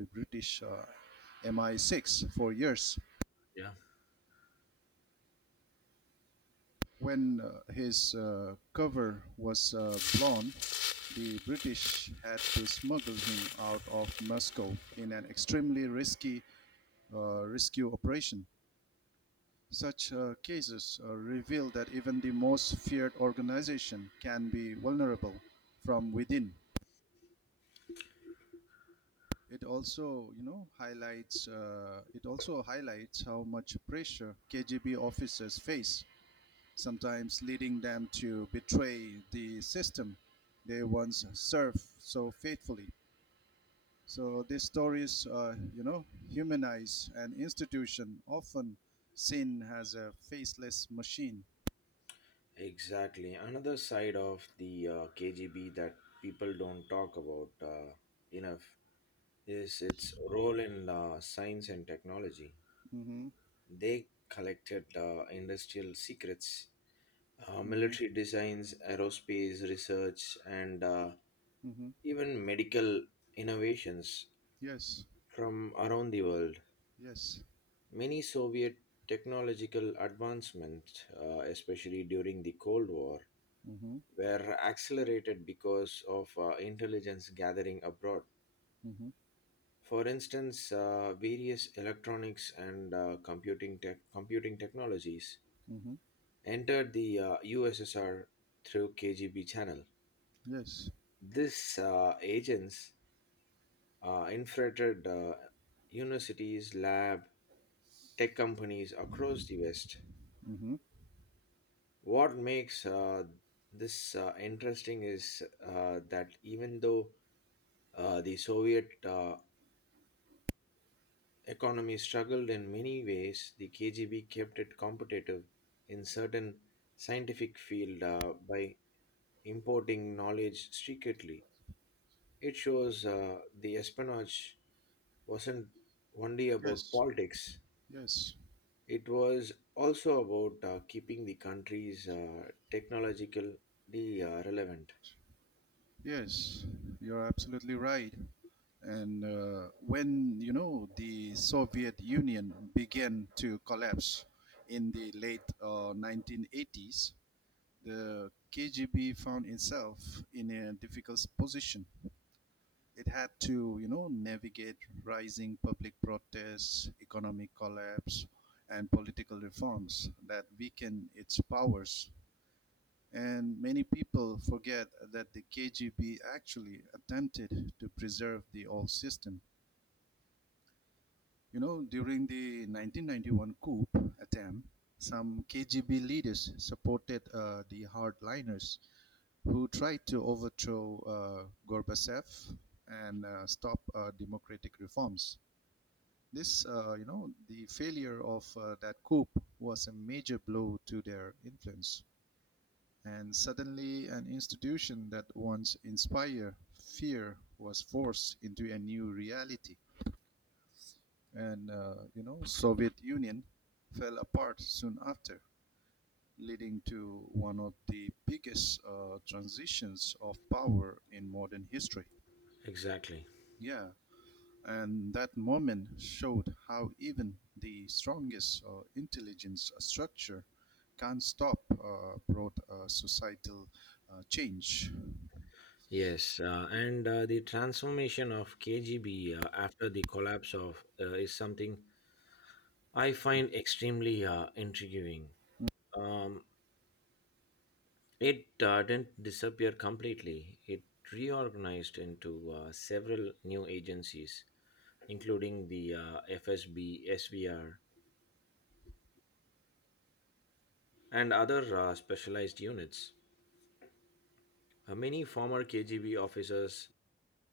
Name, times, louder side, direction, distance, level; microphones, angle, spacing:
voice 1, 0.0-3.2 7.0-10.7 11.1-18.5 19.7-25.6 25.8-26.6 29.5-36.4 36.8-40.2 40.6-42.9 44.1-48.8 49.2-51.4 60.0-60.4 62.9-63.3 67.6-68.0 71.6-71.9 74.6-75.1 77.0-77.4 83.6-84.0 88.8-89.1 95.7-96.0 100.4-100.9 107.9-108.1 109.0-109.7 110.2-110.8 136.6-136.9 137.9-138.4 146.0-148.3 148.8-157.1 157.8-162.1 163.0-168.3 168.7-172.1 173.1-179.4 181.5-184.6 185.0-188.8 189.4-192.6 192.9-195.4 196.3-199.3 199.6-202.0 203.0-210.1 210.8-210.9 211.3-213.4 213.9-215.4 216.4-222.0 223.6-223.9 224.6-227.4 227.6-230.4 231.0-235.5 245.6-245.7, right 3 dB, 65° right, 1.4 m, -38 dB
sound 1, 9.9-12.1 12.4-15.0, left 11 dB, 85° left, 2.8 m, -40 dB
voice 2, 27.9-28.3 32.4-32.5 52.6-58.0 58.3-58.7 59.5-62.5 63.7-66.7 67.4-71.2 72.0-73.1 73.4-74.3 75.3-76.6 77.9-78.8 79.1-83.2 84.2-88.2 89.9-95.4 96.4-98.2 98.6-99.9 101.2-102.9 104.0-105.5 105.9-107.3 108.2-110.0 112.0-113.4 113.7-117.1 117.9-119.4 121.5-125.5 125.9-126.7 127.0-128.8 129.4-131.4 132.4-134.5 135.3-135.7 136.1-137.6 138.9-143.6 143.9-144.9 222.6-223.6 235.5-241.9 242.4-242.6 242.9-245.3 245.9-246.4 248.2-254.4 255.0-257.8 261.1-263.1 264.9-266.9, left 2 dB, 65° left, 2.0 m, -37 dB
head